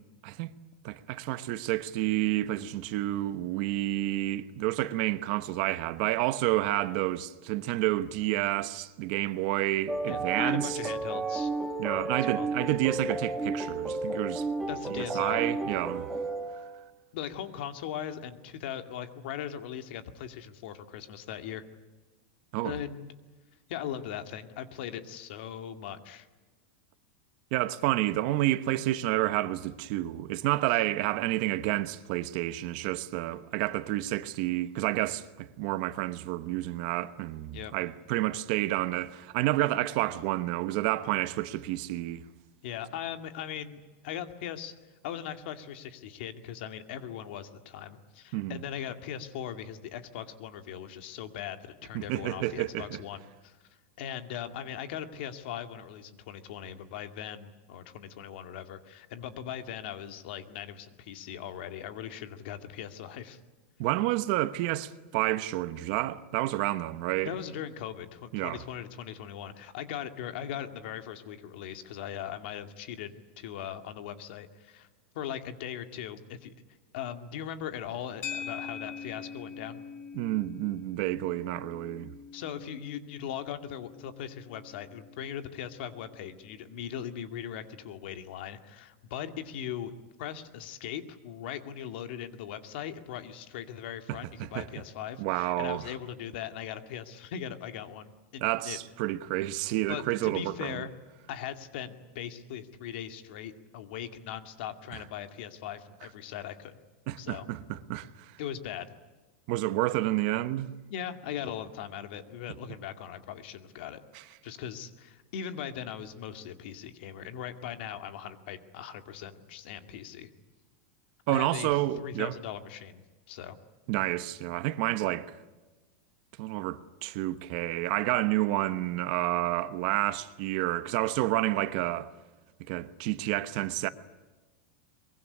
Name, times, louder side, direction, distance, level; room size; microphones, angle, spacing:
voice 1, 0.8-10.8 11.8-14.5 14.9-16.1 22.5-22.8 27.5-42.3 48.3-48.6 51.9-53.0 63.8-67.3 68.3-68.6 80.1-82.1 94.1-94.2 94.5-94.7 95.2-95.8 98.4-100.8 107.1-108.3 109.5-110.7 114.1-114.2 121.3-122.3 123.9-125.4 126.4-132.1 132.7-133.9, right 16 dB, 45° right, 1.1 m, -29 dB
sound 1, 9.9-16.8, right 3 dB, 5° right, 1.4 m, -32 dB
voice 2, 10.1-11.5 12.1-12.5 14.7-15.4 17.1-21.6 22.6-23.1 23.7-26.3 37.5-37.7 42.6-44.7 45.0-53.6 54.0-63.4 67.2-74.9 75.1-76.5 76.9-79.8 82.3-89.9 90.2-98.8 99.9-100.9 101.3-106.8 107.2-107.5 108.4-108.9 110.9-114.0 114.4-120.3 121.3-123.6, left 9 dB, 55° left, 2.3 m, -39 dB
sound 2, 78.2-86.7, left 6 dB, 25° left, 1.2 m, -44 dB
23.5 x 22.5 x 9.8 m
supercardioid pair, 170°, 6 cm